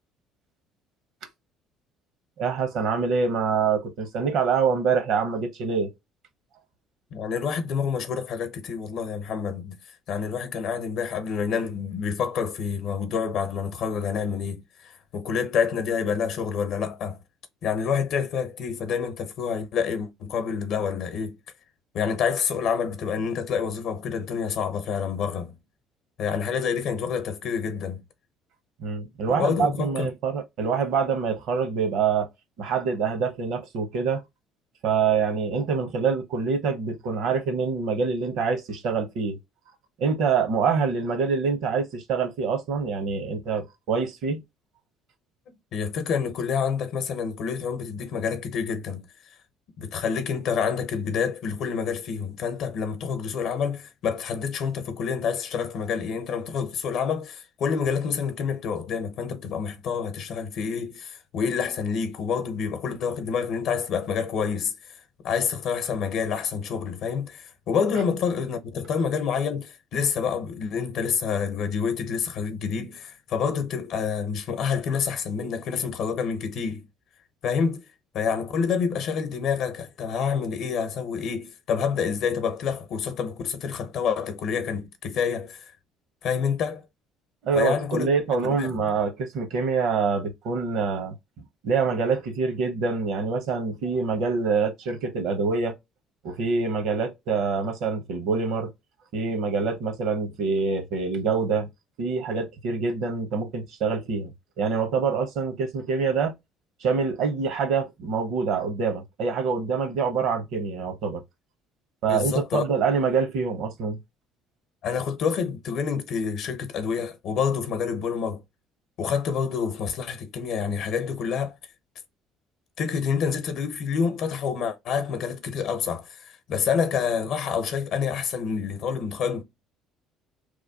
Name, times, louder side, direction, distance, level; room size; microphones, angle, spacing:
voice 1, 2.4-5.9 28.8-32.3 32.6-34.2 34.8-39.4 40.0-44.4 87.4-91.2 91.6-95.7 96.2-98.7 99.1-101.7 102.0-106.3 106.8-111.2 112.0-114.0, right 5 dB, 70° right, 0.9 m, -25 dB
voice 2, 7.1-9.8 10.1-17.2 17.6-21.4 21.9-25.5 26.2-28.0 29.3-30.1 45.5-49.1 49.8-64.7 65.2-76.9 77.4-77.8 78.1-85.7 86.2-86.9 87.5-88.1 88.4-88.8 112.1-112.6 114.8-118.4 119.0-121.5 122.8-129.4, left 6 dB, 65° left, 0.7 m, -28 dB
3.0 x 2.2 x 2.7 m
supercardioid pair, 85°, 0 cm